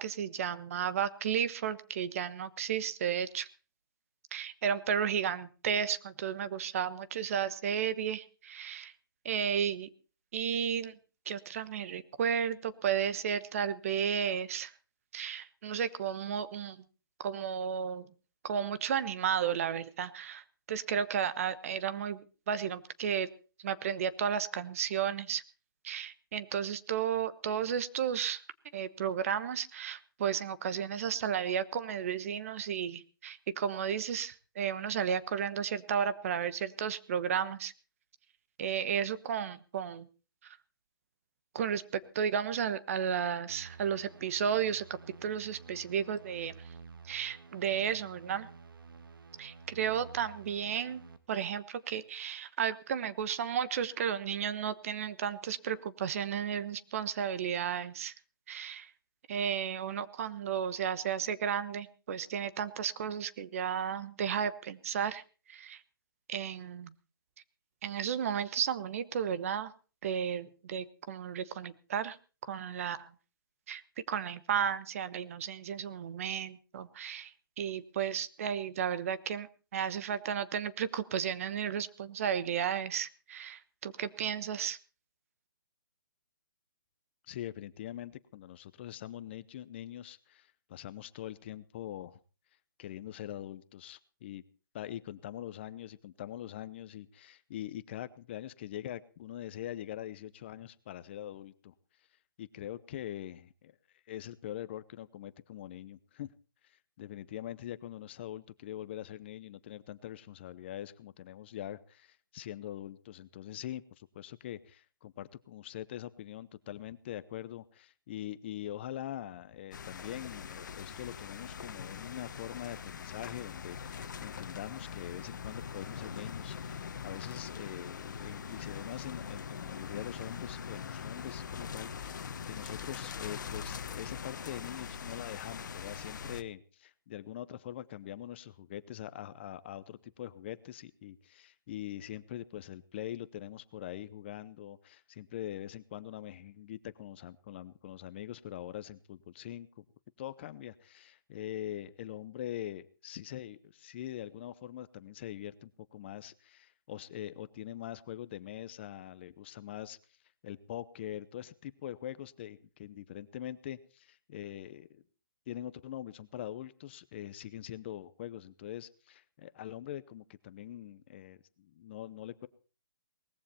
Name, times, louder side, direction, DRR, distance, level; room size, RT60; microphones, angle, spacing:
voice 1, 0.0-3.5 4.3-8.9 9.2-9.9 10.3-11.0 11.3-14.7 15.1-16.8 17.2-18.1 18.4-23.3 23.6-25.4 25.8-28.4 28.7-37.7 38.6-40.1 40.4-40.6 41.5-46.6 47.0-48.5 49.4-51.0 51.3-58.1 58.5-58.9 59.3-65.2 65.5-65.8 66.3-66.9 67.8-69.7 70.0-72.2 72.4-73.1 73.7-73.8 74.1-84.8, right 8 dB, 40° right, 15 dB, 1.1 m, -33 dB
sound 1, 43.5-51.2, right 5 dB, 75° right, 2.2 m, -51 dB
voice 2, 87.3-92.2 92.8-94.4 94.7-101.7 102.4-103.7 104.1-106.3 106.6-149.8 150.2-160.0 160.4-165.0 165.5-172.5, left 12 dB, 30° left, 15 dB, 0.7 m, -43 dB
sound 2, 119.7-136.4, left 7 dB, 60° left, 1.4 m, -42 dB
19.0 x 14.5 x 4.3 m, 0.36 s
hypercardioid pair, 160°, 12 cm